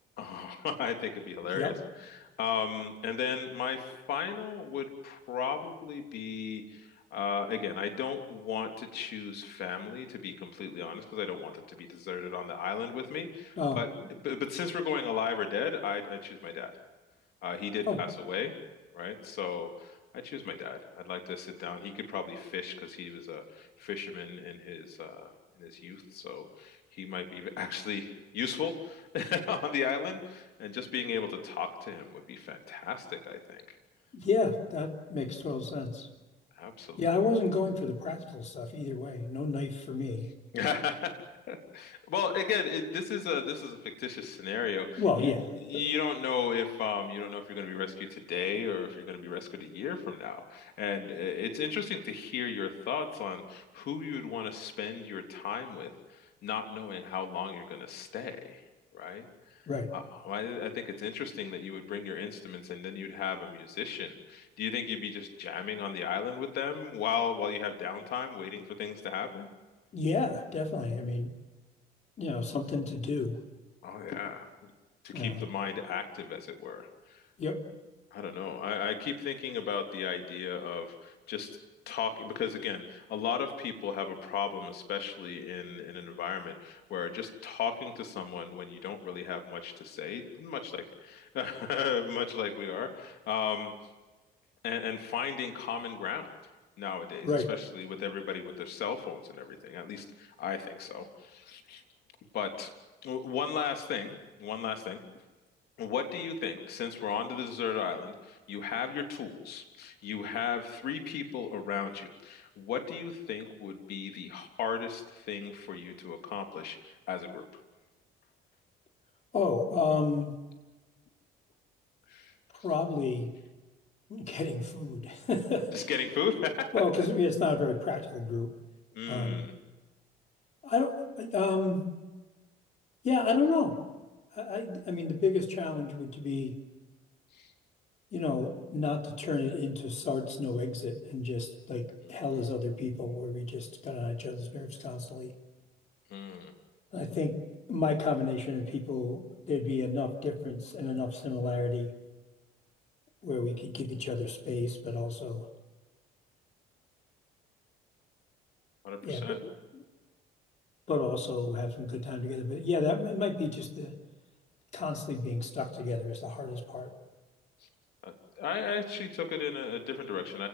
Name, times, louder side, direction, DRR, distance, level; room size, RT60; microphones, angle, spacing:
voice 1, 0.2-13.9 14.2-16.7 17.4-18.6 18.9-25.3 25.6-33.8 36.6-37.2 40.5-41.1 41.5-45.3 45.6-58.6 58.9-59.6 59.9-69.5 73.8-74.5 75.0-77.2 78.1-81.6 81.9-93.7 94.6-96.3 96.8-101.8 102.3-102.7 103.0-104.1 104.4-105.0 105.8-117.5 122.1-122.3 125.7-126.7 128.9-129.5 137.3-137.5 146.1-146.5 158.8-159.4 168.0-170.5, left 7 dB, 70° left, 5 dB, 3.5 m, -35 dB
voice 2, 34.1-36.1 37.0-40.3 45.0-45.8 59.7-59.9 69.9-71.3 72.2-73.4 75.1-75.4 77.4-77.6 97.2-97.5 119.3-120.3 122.6-123.3 124.1-125.7 126.7-128.5 129.1-129.5 130.6-131.8 133.0-133.8 134.3-136.6 138.1-145.3 146.9-147.4 147.7-151.9 153.2-155.5 159.0-159.4 160.9-163.9 164.7-166.9, left 4 dB, 45° left, 4 dB, 3.6 m, -31 dB
29.5 x 18.5 x 7.7 m, 1.2 s
cardioid pair, 110°, 17 cm